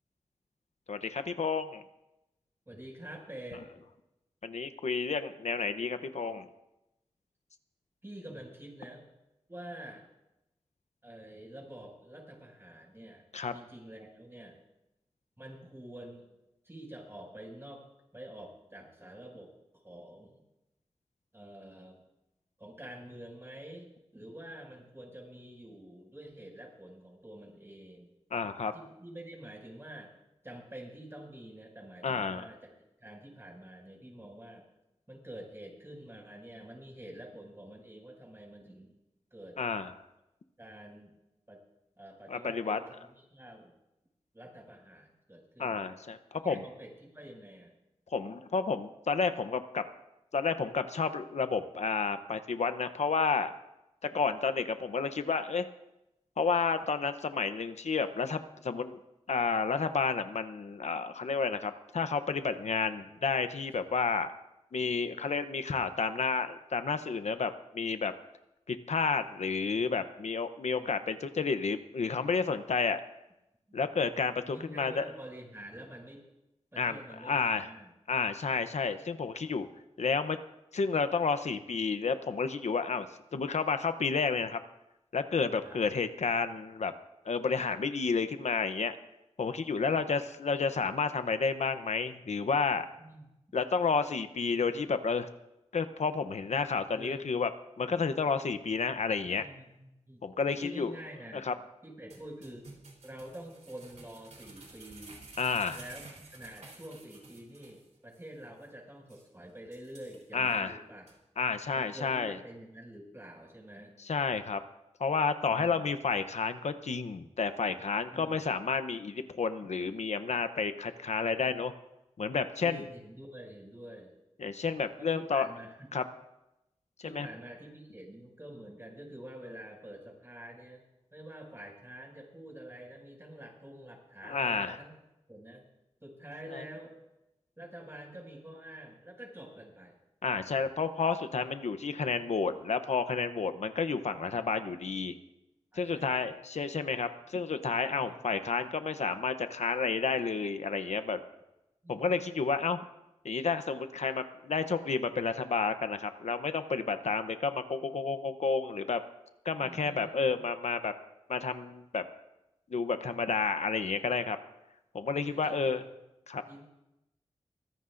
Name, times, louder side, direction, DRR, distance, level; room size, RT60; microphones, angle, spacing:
voice 1, 0.9-1.8 4.4-6.5 13.3-13.5 28.3-28.7 32.0-32.4 39.6-39.9 42.3-42.8 45.6-46.6 48.1-49.8 50.3-53.5 54.0-55.7 56.4-59.0 59.3-64.3 64.7-68.1 68.7-73.0 73.7-75.1 76.8-77.7 78.1-79.7 80.0-80.4 80.7-83.1 83.3-84.6 85.1-86.9 87.2-89.0 89.4-92.9 93.5-95.3 95.7-97.5 97.8-99.5 100.2-100.9 101.3-101.5 105.4-105.8 110.3-110.8 111.4-112.4 114.0-114.6 115.0-121.7 122.2-122.8 124.4-125.5 125.9-126.0 127.0-127.3 134.2-134.8 136.5-136.6 140.2-145.1 145.7-151.2 151.9-152.8 153.2-159.0 159.4-160.9 161.3-162.0 162.7-164.4 164.9-165.8 166.3-166.4, left 5 dB, 80° left, 10 dB, 0.8 m, -31 dB
voice 2, 2.7-3.8 8.0-9.1 9.5-10.1 11.0-13.2 13.5-14.6 15.4-16.4 16.6-17.9 18.1-19.5 19.8-20.4 21.3-22.0 22.6-28.1 28.7-30.1 30.4-32.6 33.0-34.7 35.1-38.9 39.3-39.6 40.6-41.2 41.5-41.6 42.0-43.7 44.3-45.8 46.3-47.7 70.7-71.2 73.7-73.8 74.5-76.3 76.7-77.9 85.6-85.8 89.8-90.0 93.0-93.3 96.9-97.2 99.3-101.5 101.8-102.7 103.0-105.2 105.7-111.0 111.7-113.9 115.5-115.9 118.1-118.5 122.6-124.1 125.0-125.8 127.0-130.8 131.1-135.0 135.3-135.6 136.0-137.0 137.6-139.9 145.7-146.3 147.8-148.2 151.8-152.2 159.6-160.4 165.3-165.9 166.5-166.7, right 1 dB, 20° right, 0 dB, 6.1 m, -48 dB
sound 1, 102.1-107.8 108.1-108.2 108.6-108.7 109.1-109.3 109.7-110.5 111.1-111.2, right 3 dB, 85° right, 3.6 m, -51 dB
23.5 x 15.5 x 2.6 m, 0.93 s
wide cardioid pair, 60°, 11 cm